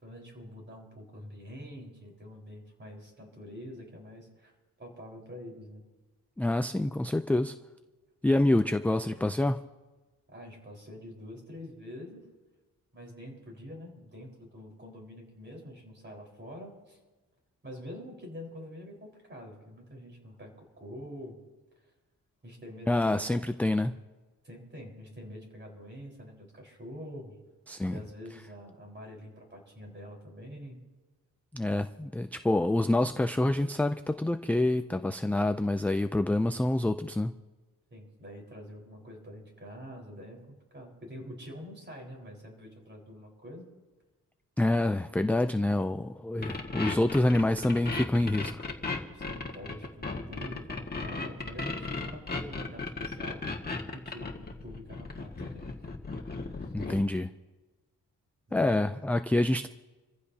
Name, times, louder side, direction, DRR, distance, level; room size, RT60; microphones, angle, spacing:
voice 1, 0.0-4.5 4.8-5.8 10.3-12.2 12.9-17.0 17.6-21.4 22.4-23.4 24.4-27.4 27.9-30.8 37.9-43.6 49.1-53.4 53.9-55.7 56.6-56.7 58.5-58.9, equal, 35° right, 0 dB, 4.6 m, -46 dB
voice 2, 6.4-7.6 8.2-9.6 22.9-24.0 27.7-28.0 31.5-37.3 44.6-48.5 56.7-57.3 58.5-59.7, left 1 dB, 5° left, 8 dB, 0.4 m, -27 dB
sound 1, 46.4-57.0, left 3 dB, 30° left, 1.9 m, -36 dB
27.5 x 15.0 x 2.8 m, 1.2 s
cardioid pair, 115°, 33 cm